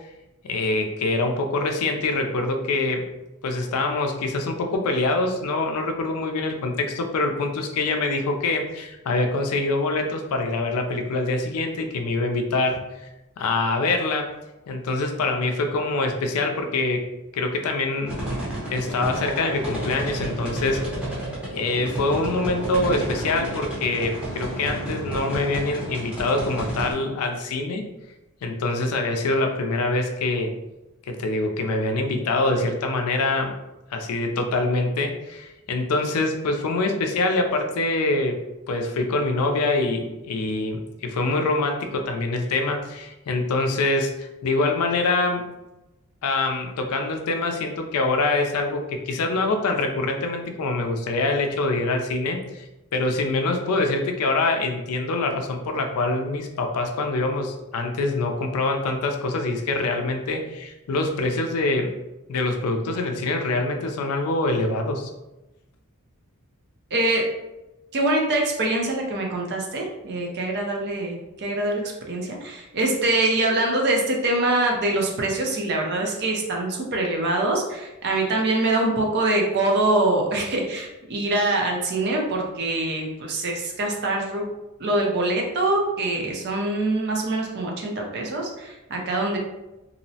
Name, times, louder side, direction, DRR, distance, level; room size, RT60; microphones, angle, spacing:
voice 1, 0.5-3.0 3.4-13.1 13.4-14.3 14.7-17.0 17.3-18.2 18.7-20.8 21.5-27.8 28.4-30.5 31.1-33.6 33.9-38.4 38.7-45.5 46.2-52.7 52.9-61.9 62.3-65.1, left 2 dB, 80° left, 4 dB, 0.4 m, -25 dB
sound 1, 18.0-26.9, right 1 dB, 5° right, 0.6 m, -31 dB
voice 2, 66.9-67.2 67.9-71.8 72.1-84.5 84.8-89.4, right 2 dB, 50° right, 0 dB, 0.5 m, -24 dB
2.7 x 2.0 x 2.7 m, 1.0 s
head